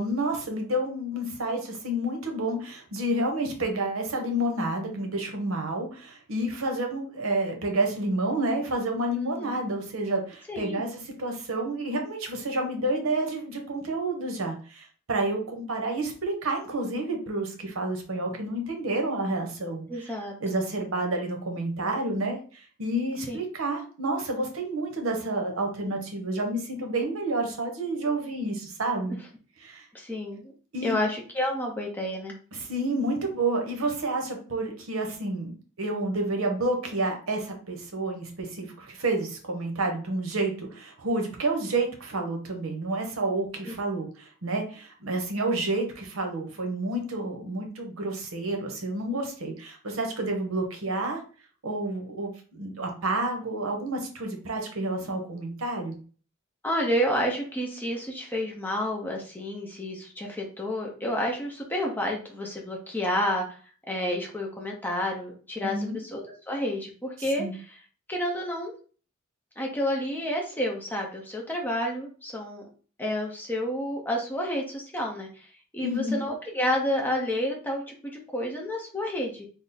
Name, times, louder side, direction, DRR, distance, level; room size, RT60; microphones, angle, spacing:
voice 1, 0.0-20.1 20.4-29.2 29.6-29.9 30.7-30.9 32.5-35.5 35.8-51.2 51.6-56.0 65.6-66.0 67.4-67.5 75.8-76.2, right 2 dB, 70° right, 3 dB, 0.8 m, -29 dB
voice 2, 9.1-9.6 10.5-10.9 19.9-20.3 23.3-23.4 29.9-30.5 30.8-32.3 43.6-43.7 56.6-63.6 63.9-67.7 68.1-68.7 69.6-72.6 73.0-75.5 75.7-79.5, equal, 10° left, 0 dB, 0.6 m, -30 dB
3.5 x 2.0 x 4.0 m, 0.40 s
head